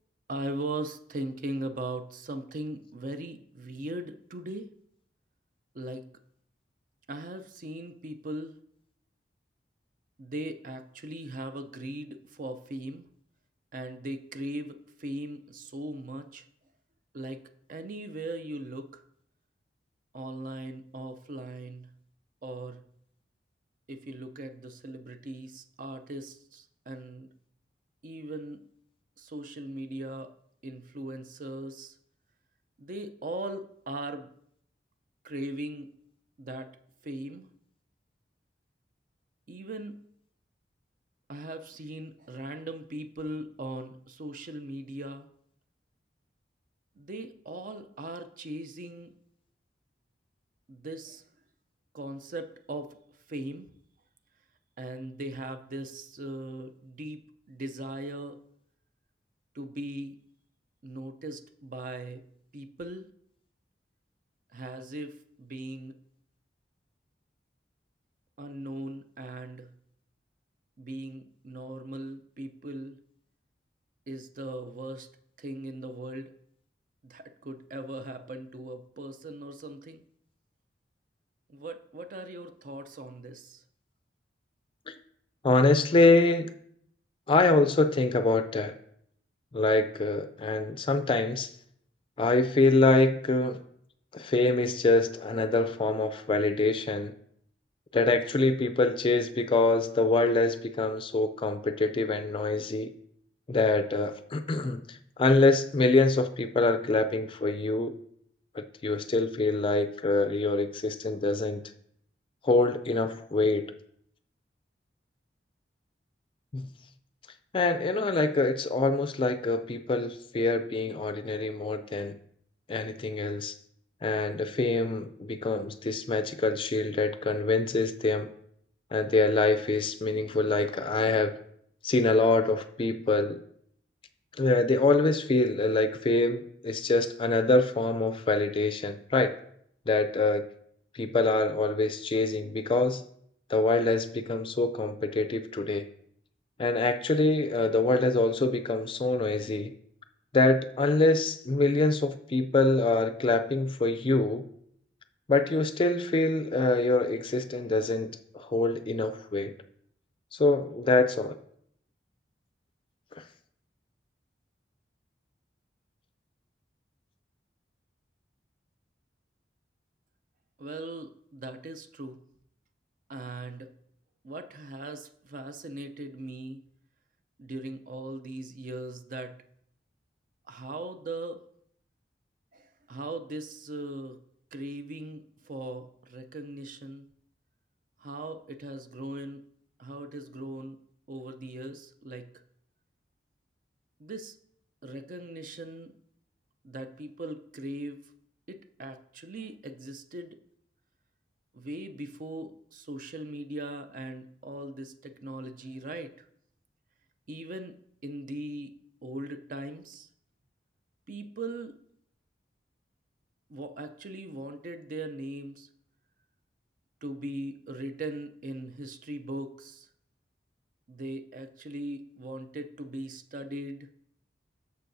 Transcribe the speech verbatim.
I was thinking about something very weird today. Like, I have seen people, they actually have a greed for fame and they crave fame so much. Like, anywhere you look, online, offline, or if you look at the celebrities, artists, and even social media influencers, they all are craving that fame. Even I have seen random people on social media, they all are chasing this concept of fame, and they have this uh, deep desire to be noticed by people, as if being unknown and being normal people is the worst thing in the world that could ever happen to a person or something. What what are your thoughts on this? Honestly, I also think about that. Like, uh, and sometimes I feel like uh, fame is just another form of validation that actually people chase because the world has become so competitive and noisy that uh, unless millions of people are clapping for you, but you still feel like uh, your existence doesn't hold enough weight. And you know, like uh, it's almost like uh, people fear being ordinary more than anything else. And the fame becomes this magical shield that convinces them uh, their life is meaningful. Like I have seen a lot of people, uh, they always feel uh, like fame is just another form of validation, right? That uh, people are always chasing because the world has become so competitive today, and actually, uh, the world has also become so noisy that unless millions of people are clapping for you, but you still feel uh, your existence doesn't hold enough weight. So that's all. Well, that is true. And what has fascinated me during all these years, that how the how this uh, craving for recognition, how it has grown, how it has grown over the years. Like, this recognition that people crave, it actually existed way before social media and all this technology, right? Even in the old times, people wa- actually wanted their names to be written in history books. They actually wanted to be studied,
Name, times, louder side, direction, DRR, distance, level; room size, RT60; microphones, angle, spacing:
voice 1, 0.3-4.7 5.7-6.0 7.1-8.6 10.2-13.1 13.7-16.5 17.1-17.4 17.7-19.0 20.1-21.9 22.4-22.8 23.9-27.3 28.0-28.7 29.2-30.3 30.6-31.9 32.8-34.3 35.2-35.9 36.4-36.7 37.0-37.5 39.5-39.9 41.3-45.3 47.0-49.2 50.7-51.2 51.9-53.0 53.3-53.7 54.8-57.2 57.5-58.4 59.5-60.2 60.8-62.2 62.5-63.1 64.5-65.9 68.4-69.7 70.8-73.0 74.1-75.1 75.4-76.3 77.0-80.0 81.5-83.6 170.6-172.2 173.1-173.7 174.2-176.6 177.4-179.4 180.5-181.4 182.5-184.2 184.5-187.1 188.0-189.4 189.8-190.8 191.1-192.3 194.0-194.4 194.8-195.9 196.6-198.1 198.5-200.4 201.5-206.3 207.3-207.8 208.0-210.1 211.1-211.8 213.5-215.7 217.0-219.9 220.9-223.9, right 1 dB, 50° right, 10 dB, 0.5 m, -39 dB
voice 2, 85.4-86.5 87.3-88.7 89.5-91.5 92.2-93.6 94.1-97.1 97.9-102.9 103.5-107.9 108.5-111.6 112.4-113.6 116.5-116.7 117.5-122.1 122.7-123.5 124.0-128.3 128.9-131.3 131.8-133.4 134.4-139.4 139.9-140.4 140.9-143.0 143.5-145.8 146.6-149.7 150.3-154.5 155.3-159.5 160.3-161.4, left 2 dB, 30° left, 9 dB, 0.4 m, -25 dB
11.0 x 6.8 x 2.6 m, 0.69 s
head